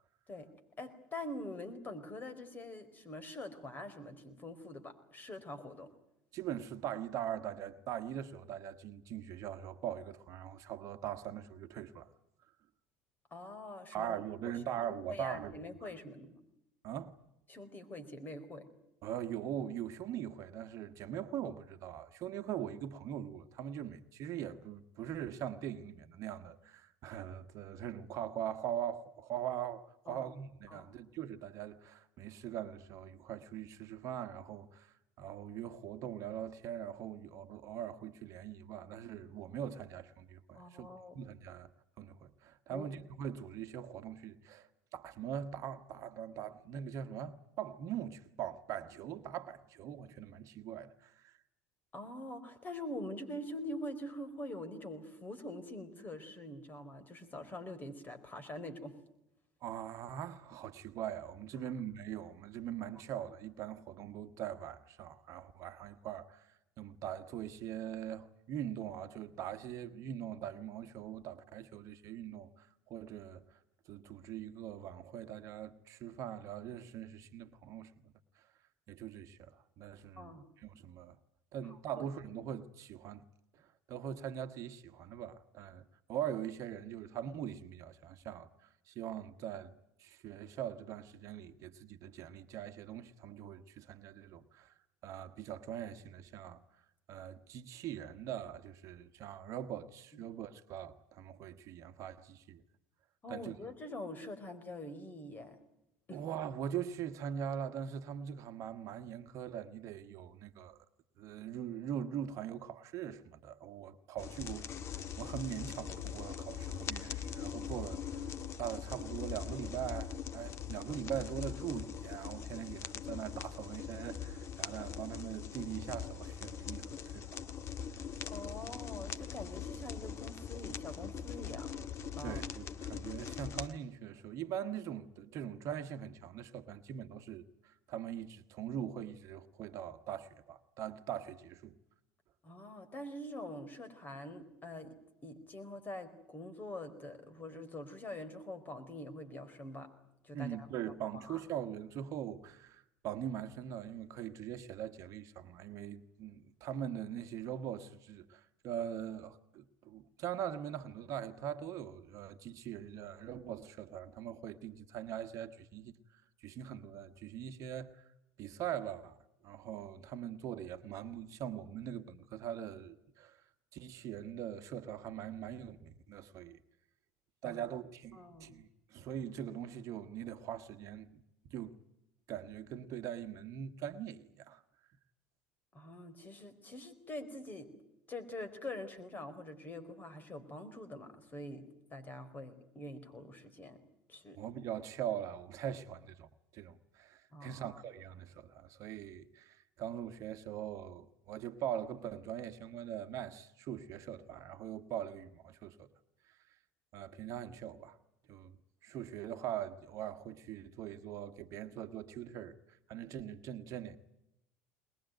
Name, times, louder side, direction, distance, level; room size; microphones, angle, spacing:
voice 1, 0.8-5.9 13.3-14.2 14.8-16.4 17.5-18.7 30.1-30.3 30.7-30.9 40.5-41.2 42.7-42.9 51.9-59.0 61.5-61.7 80.2-80.5 81.7-82.1 100.1-100.2 103.2-105.6 106.1-106.2 128.3-131.8 132.2-132.4 142.4-145.0 145.2-149.9 150.2-150.7 151.1-151.4 177.4-177.6 178.1-178.6 185.7-187.7 188.1-193.8 194.1-194.4 197.3-197.6, left 1 dB, 30° left, 4.4 m, -45 dB
voice 2, 6.3-12.1 13.9-15.5 16.8-17.1 19.0-40.9 41.1-41.7 42.0-51.4 59.6-73.6 73.9-78.1 78.9-81.2 81.5-83.2 83.5-89.7 90.0-94.7 95.0-96.6 97.1-102.6 103.3-103.6 106.1-110.8 111.2-127.5 132.2-141.8 150.3-168.1 168.4-169.2 169.4-173.4 173.7-176.6 177.4-181.2 181.5-181.8 182.3-184.6 194.4-205.9 206.3-206.4 206.9-208.0 208.3-208.6 208.8-214.0, right 10 dB, 55° right, 1.3 m, -42 dB
sound 1, 114.2-133.7, left 8 dB, 50° left, 1.7 m, -42 dB
22.0 x 21.0 x 9.2 m
hypercardioid pair, 75°, 6 cm